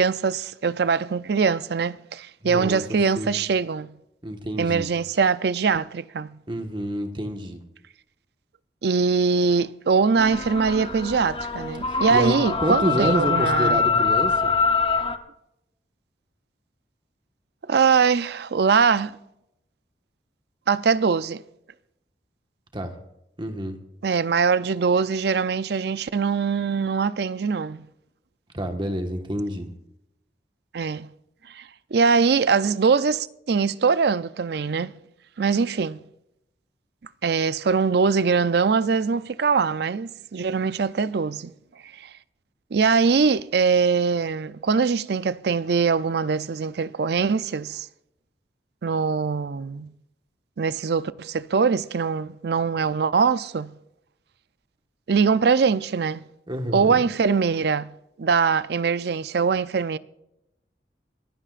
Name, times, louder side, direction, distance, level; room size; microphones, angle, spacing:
voice 1, 0.0-3.9 4.6-6.4 8.8-13.8 17.7-19.2 20.7-21.4 24.0-27.9 30.7-31.1 31.6-31.7 31.9-34.9 35.4-36.0 37.2-41.5 42.0-42.1 42.7-47.9 48.8-49.9 50.6-53.7 55.1-56.2 56.7-57.9 58.2-60.0, right 5 dB, 60° right, 0.5 m, -22 dB
voice 2, 2.4-2.8 3.1-3.3 4.2-4.9 6.5-7.6 11.8-14.5 22.7-22.9 23.4-23.8 28.5-29.7 56.5-57.0, right 1 dB, 25° right, 1.5 m, -28 dB
sound 1, 10.2-15.2, left 5 dB, 30° left, 0.7 m, -24 dB
25.0 x 15.5 x 2.5 m
head